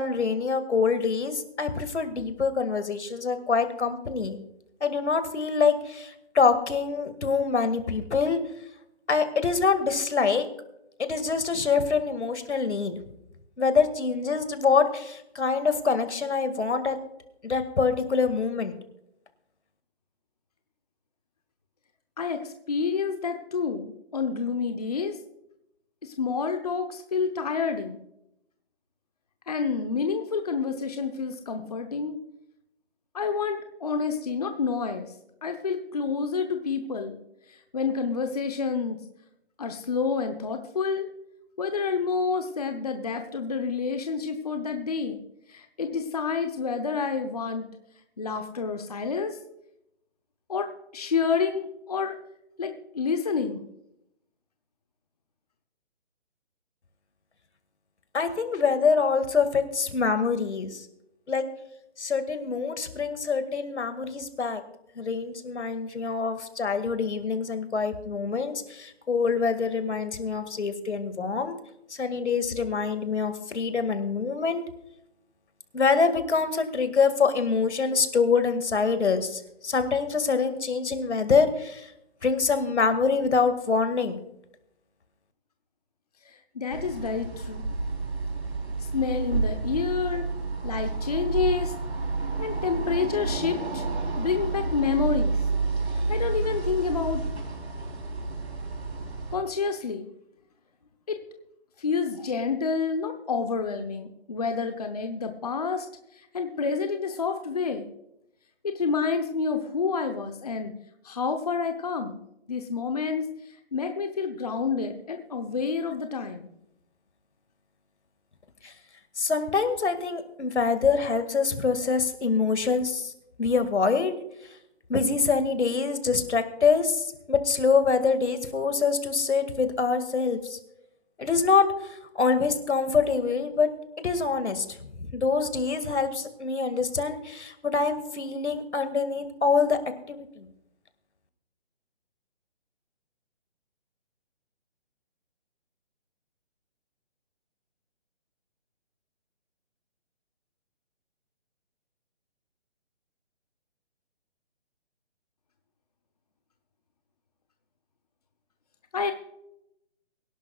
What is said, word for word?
On rainy or cold days, I prefer deeper conversations and quiet company. I do not feel like talking to many people. I, it is not dislike, it is just a shift in emotional need. Weather changes what kind of connection I want at that particular moment. I experience that too. On gloomy days, small talks feel tiring and meaningful conversation feels comforting. I want honesty, not noise. I feel closer to people when conversations are slow and thoughtful, whether almost set the depth of the relationship for that day. It decides whether I want laughter or silence, or sharing or like listening. I think weather also affects memories. Like certain moods bring certain memories back. Rains remind me of childhood evenings and quiet moments. Cold weather reminds me of safety and warmth. Sunny days remind me of freedom and movement. Weather becomes a trigger for emotions stored inside us. Sometimes a sudden change in weather brings a memory without warning. That is very true. Smell in the air, light changes, and temperature shift bring back memories. I don't even think about consciously. It feels gentle, not overwhelming. Weather connect the past and present in a soft way. It reminds me of who I was and how far I come. These moments make me feel grounded and aware of the time. Sometimes I think weather helps us process emotions we avoid. Busy sunny days distract us, but slow weather days force us to sit with ourselves. It is not always comfortable, but it is honest. Those days helps me understand what I am feeling underneath all the activity. I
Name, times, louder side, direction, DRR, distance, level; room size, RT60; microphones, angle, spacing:
voice 1, 0.0-4.4 4.8-8.4 9.1-10.4 11.0-12.9 13.6-17.0 17.4-18.8 58.1-60.9 61.3-61.4 62.0-64.6 65.0-71.6 71.9-74.6 75.7-81.9 82.2-84.2 118.6-118.7 119.2-123.1 123.4-124.1 124.9-130.6 131.2-133.7 134.0-134.7 135.0-139.8 140.1-140.5, left 5 dB, 80° left, 9 dB, 2.1 m, -25 dB
voice 2, 22.2-25.2 26.0-28.0 29.5-32.2 33.1-35.2 35.4-37.2 37.5-39.0 39.6-41.1 41.6-45.2 45.5-47.7 48.2-49.4 50.5-52.2 52.6-53.7 86.2-87.7 88.8-90.3 90.6-91.7 92.4-93.8 94.2-95.4 96.1-97.2 99.3-100.1 101.1-101.2 101.8-105.9 106.1-107.9 108.6-110.7 111.0-112.2 112.5-116.5 158.9-159.1, left 5 dB, 35° left, 6 dB, 0.8 m, -29 dB
sound 1, 86.7-99.4, right 3 dB, 70° right, 3.6 m, -30 dB
23.5 x 11.0 x 2.4 m, 0.83 s
hypercardioid pair, 175°, 34 cm